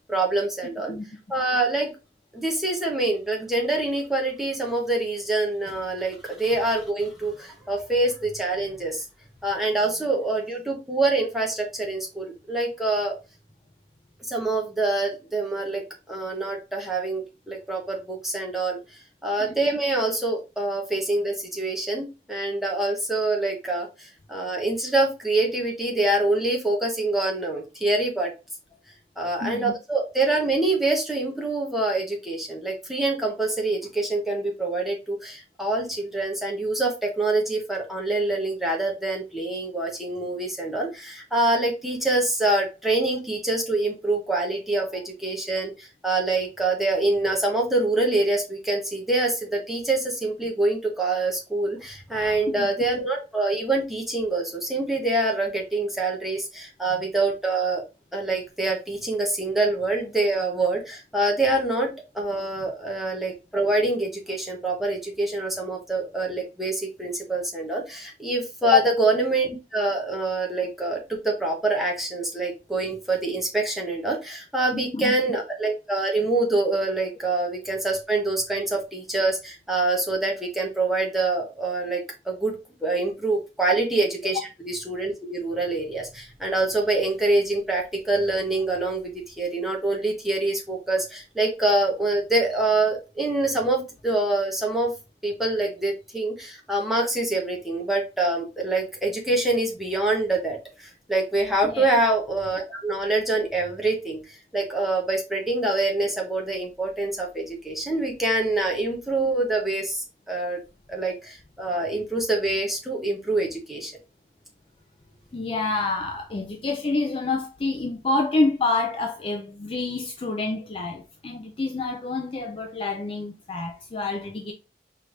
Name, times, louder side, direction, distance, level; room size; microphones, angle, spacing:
voice 1, 0.1-0.9 1.3-1.9 2.3-9.0 9.4-13.2 14.2-18.8 19.2-28.3 29.2-57.8 58.1-82.5 82.8-84.4 84.6-94.9 95.2-110.6 110.9-113.9, right 2 dB, ahead, 1.0 m, -25 dB
voice 2, 29.4-29.7 52.6-52.9 68.6-68.9 74.7-75.1 101.6-101.9 115.3-124.5, left 3 dB, 30° left, 0.4 m, -27 dB
4.8 x 3.2 x 2.5 m
head